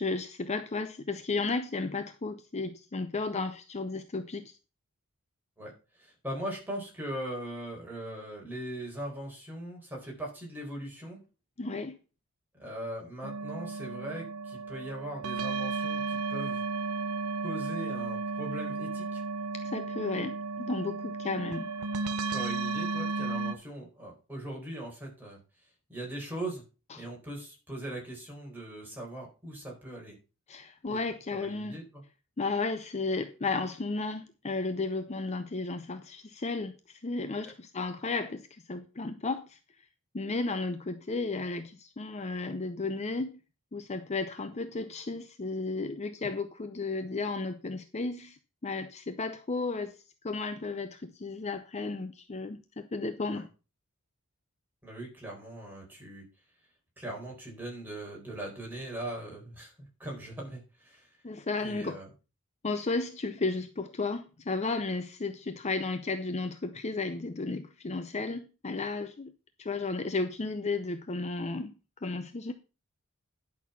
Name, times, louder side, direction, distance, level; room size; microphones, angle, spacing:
voice 1, 0.0-4.5 11.6-12.0 19.5-21.7 26.9-27.0 30.5-31.8 32.4-39.6 40.1-43.4 43.7-50.0 50.2-53.5 61.2-62.0 62.6-69.3 69.6-71.7 72.0-72.5, left 3 dB, 30° left, 0.6 m, -33 dB
voice 2, 6.0-11.2 12.6-16.6 17.4-19.2 22.3-25.4 25.9-26.6 26.9-30.1 30.9-32.0 53.2-53.4 54.8-56.2 57.0-61.1 61.6-62.1, right 1 dB, 10° right, 4.5 m, -40 dB
sound 1, 13.2-23.5, right 3 dB, 75° right, 0.8 m, -34 dB
11.0 x 6.2 x 5.8 m
head